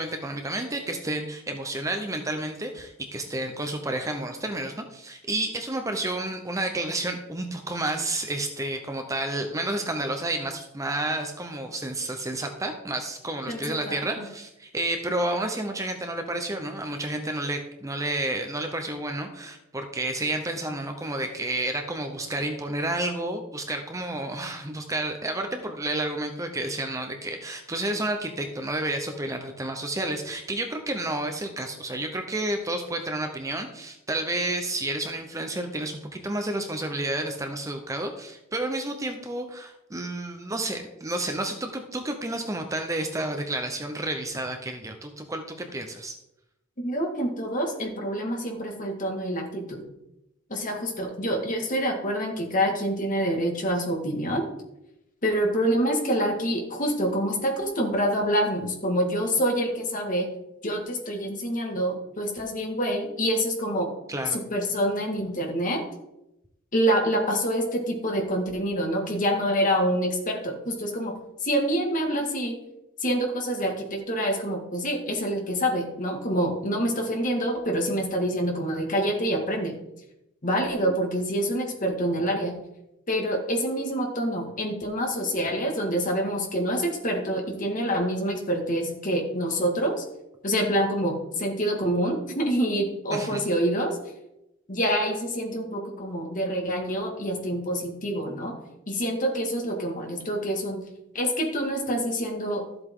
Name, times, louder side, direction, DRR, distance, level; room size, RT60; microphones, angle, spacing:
voice 1, 0.0-46.2 64.1-64.4 93.1-93.4, right 1 dB, 15° right, 5 dB, 0.9 m, -30 dB
voice 2, 13.5-14.3 46.8-49.8 50.5-54.4 55.2-60.3 60.6-63.9 64.3-65.8 66.7-71.1 71.4-72.5 73.0-79.7 80.4-82.5 83.1-90.0 90.4-94.0 94.7-98.5 98.9-100.8 101.1-102.8, equal, 40° left, 1 dB, 2.2 m, -26 dB
13.0 x 7.9 x 3.8 m, 0.89 s
head